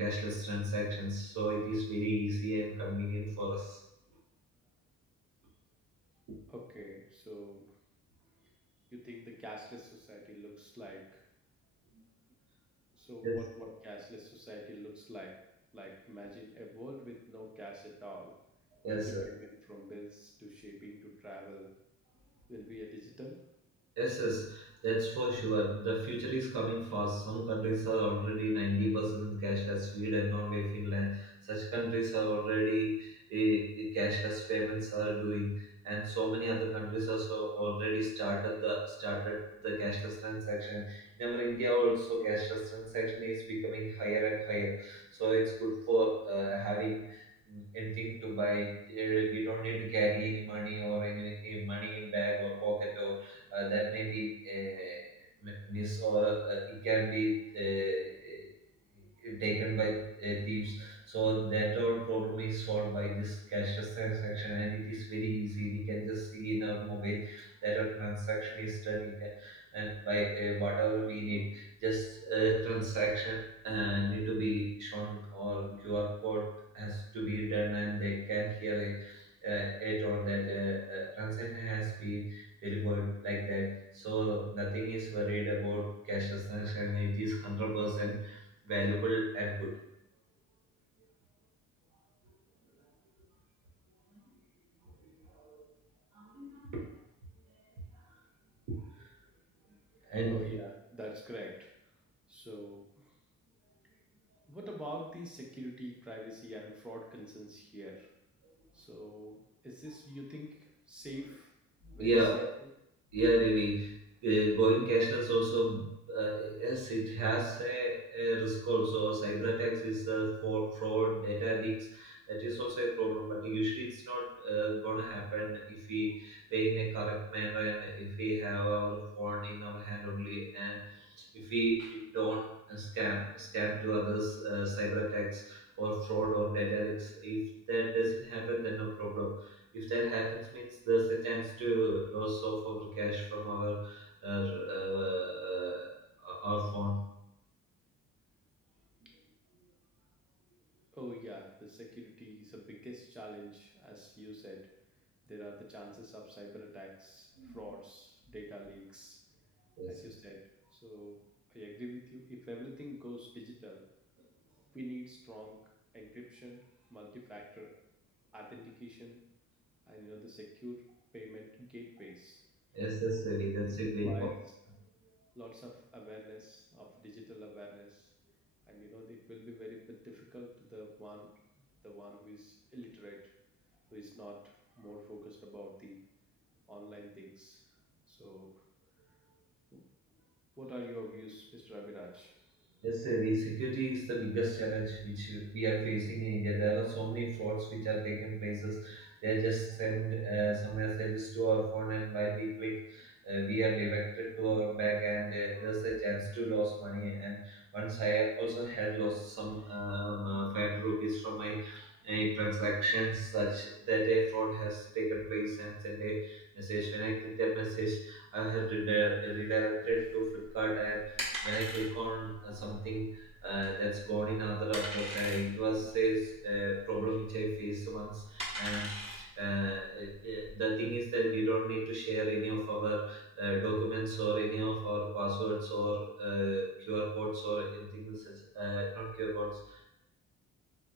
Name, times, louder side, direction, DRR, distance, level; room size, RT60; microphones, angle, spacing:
voice 1, 0.0-3.8 6.3-6.4 13.2-13.4 18.8-19.2 24.0-58.5 59.2-76.5 76.7-88.4 88.7-89.8 95.3-95.6 96.1-96.9 98.7-99.1 100.1-100.5 111.8-112.5 113.1-113.9 114.2-145.9 146.2-147.1 157.4-157.6 159.8-159.9 172.7-174.1 192.8-239.8, right 2 dB, 85° right, -2 dB, 0.9 m, -33 dB
voice 2, 6.5-7.8 8.9-11.3 12.9-15.3 15.7-18.3 18.9-21.7 22.5-23.4 100.3-101.7 102.3-103.1 104.5-108.1 108.7-111.5 111.9-112.7 150.9-154.7 155.3-159.2 159.9-161.2 161.5-163.8 164.7-165.6 165.9-167.7 168.3-169.2 169.9-170.8 171.1-172.4 174.0-174.3 175.4-178.1 178.7-181.3 181.8-183.2 183.9-186.0 186.7-187.6 188.1-188.5 189.7-189.8 190.6-192.8 209.6-209.8, equal, 5° right, -2 dB, 0.7 m, -47 dB
sound 1, 219.9-230.5, right 1 dB, 20° right, 1.0 m, -42 dB
3.7 x 2.5 x 2.2 m, 0.82 s
cardioid pair, 90°, 30 cm